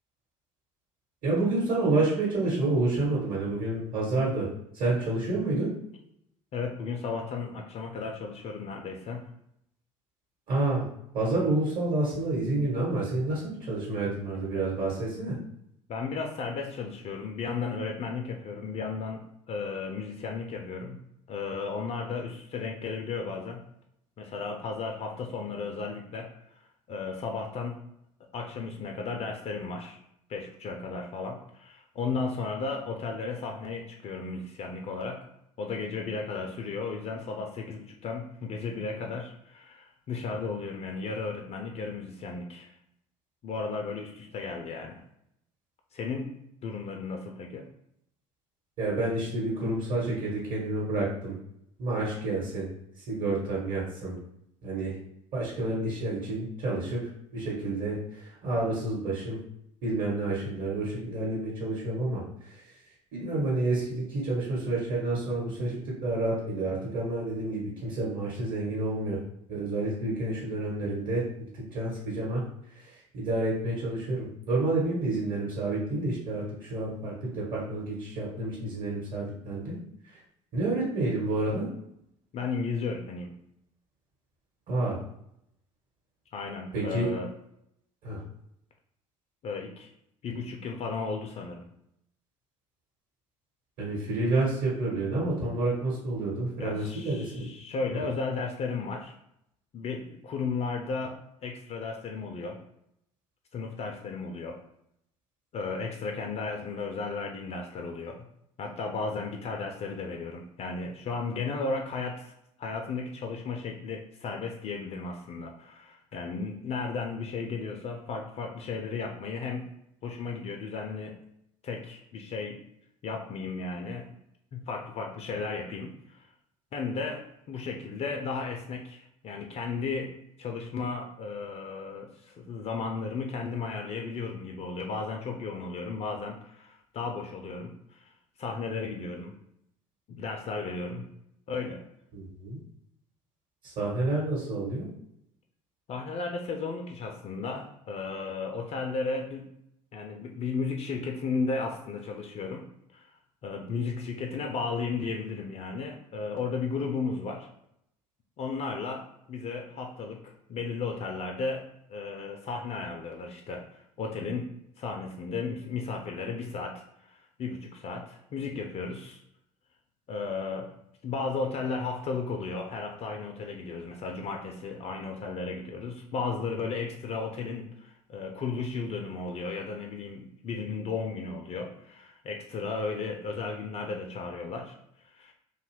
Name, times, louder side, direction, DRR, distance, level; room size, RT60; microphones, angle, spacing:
voice 1, 1.2-4.5 4.7-5.7 10.5-10.8 11.1-15.4 48.8-51.3 51.8-52.7 53.0-54.2 54.6-55.0 55.3-59.4 59.8-62.7 63.1-69.2 69.5-71.2 71.5-72.4 72.7-79.8 80.0-80.2 80.5-81.6 84.7-85.0 86.7-87.1 88.0-88.2 93.8-97.5 97.9-98.0 142.1-142.6 143.6-144.9, right 2 dB, 50° right, -5 dB, 1.1 m, -29 dB
voice 2, 6.5-9.2 15.9-21.0 21.3-23.6 24.2-26.3 26.5-27.8 28.3-30.0 30.3-35.2 35.6-42.7 43.4-45.0 45.9-46.3 46.6-47.7 82.3-83.3 86.3-87.3 89.4-89.9 90.2-91.7 96.6-99.1 99.7-101.2 101.4-102.6 103.5-104.6 105.5-108.2 108.6-112.3 112.6-119.6 120.0-121.2 121.6-122.6 123.0-124.1 124.5-126.3 126.7-130.1 130.4-138.1 138.4-139.3 140.1-141.1 141.5-141.8 145.9-149.5 149.9-152.6 152.9-153.1 153.4-157.5 158.4-161.6 161.9-164.5 164.8-169.2 170.1-170.7 171.0-185.3, left 4 dB, 40° left, 3 dB, 0.4 m, -34 dB
2.6 x 2.2 x 3.1 m, 0.76 s
figure-of-eight pair, 60°, 18 cm